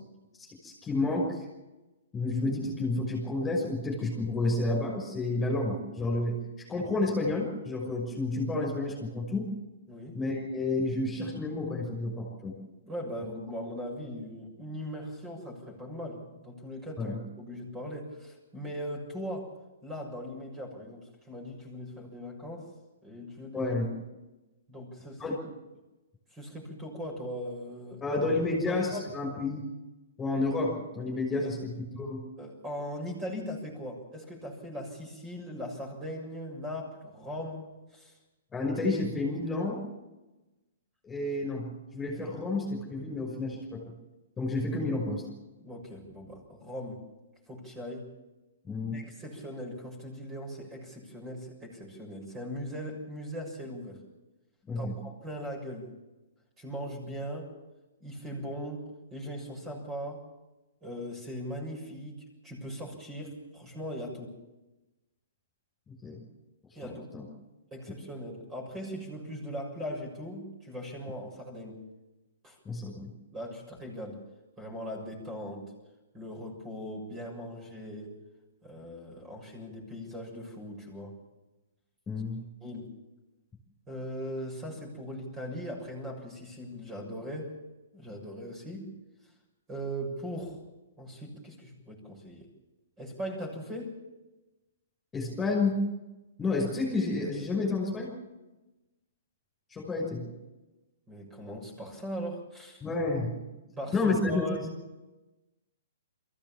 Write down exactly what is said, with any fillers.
Ce qui, ce qui manque, je me dis peut-être qu'il faut que je progresse ou peut-être que je peux progresser là-bas, c'est la langue. Genre, le- je comprends l'espagnol, genre tu, tu me parles espagnol, je comprends tout, Oui. mais je cherche mes mots quand il faut que je parle, tu vois. Ouais, bah, moi, à mon avis, une immersion, ça te ferait pas de mal. Dans tous les cas, tu es Ouais. obligé de parler. Mais euh, toi, là, dans l'immédiat, par exemple, parce que tu m'as dit que tu voulais te faire des vacances et tu veux déménager. Ouais. Donc, ce serait, ce serait plutôt quoi, toi? euh, Euh, Dans En l'immédiat, ce serait Europe? un pays, ou en Europe, dans l'immédiat, ça serait plutôt. Euh, en Italie, t'as fait quoi? Est-ce que t'as fait la Sicile, la Sardaigne, Naples, Rome? En Italie, j'ai fait Milan, et non, je voulais faire Rome, c'était prévu, mais au final, je ne sais pas fait. Donc j'ai fait que Milan pour l'instant. Ok, bon bah, Rome, il faut que tu y ailles. Hmm. Exceptionnel. Quand je te dis Léon, c'est exceptionnel, c'est exceptionnel. C'est un musée, musée à ciel ouvert. T'en prends Ok. plein la gueule. Tu manges bien, il fait bon, les gens ils sont sympas, euh, c'est magnifique, tu peux sortir. Franchement, il y a tout. Ok. Il y a Chouette, tout. putain. Exceptionnel. Après, si tu veux plus de la plage et tout, tu vas chez moi en Sardaigne. On s'entend. Là, tu te régales. Vraiment la détente, le repos, bien manger, euh, enchaîner des paysages de fou, tu vois. Hmm. Il- Euh, ça, c'est pour l'Italie. Après Naples et Sicile, j'ai adoré. J'ai adoré aussi. Euh, pour ensuite, qu'est-ce que je pourrais te conseiller? Espagne, t'as tout fait? Espagne? Non, est-ce tu sais que j'ai j'ai jamais été en Espagne? Je n'ai pas été. Mais commence par ça alors. Ouais. Non, mais ça, je- Barcelone.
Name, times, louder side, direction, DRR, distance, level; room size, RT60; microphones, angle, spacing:
voice 1, 0.4-1.4 2.1-9.5 10.1-12.5 17.0-17.2 23.5-23.9 25.2-25.3 28.0-29.6 30.2-32.2 38.5-39.8 41.0-43.8 44.4-45.2 48.6-49.0 54.7-54.9 65.9-66.2 66.8-67.3 72.6-73.1 82.1-82.4 95.1-95.9 96.4-98.1 99.7-100.3 102.8-103.3 103.9-104.5, left 2 dB, 15° left, -1 dB, 6.0 m, -30 dB
voice 2, 9.9-10.2 12.8-19.5 19.8-22.7 23.0-23.7 24.7-25.4 26.3-28.0 28.7-29.1 31.4-31.5 32.4-38.1 45.6-47.0 47.5-48.1 48.9-54.0 54.7-55.9 56.6-57.5 58.0-60.2 60.8-64.4 66.7-67.1 67.7-71.8 72.4-72.6 73.3-74.2 74.6-75.7 76.1-78.1 78.6-81.2 82.6-82.9 83.9-87.6 87.9-88.9 89.7-90.6 91.0-92.5 93.0-94.0 101.1-102.8 103.7-104.7, equal, 20° right, 1 dB, 6.8 m, -39 dB
23.0 x 15.5 x 7.3 m, 1.1 s
hypercardioid pair, 135°, 0 cm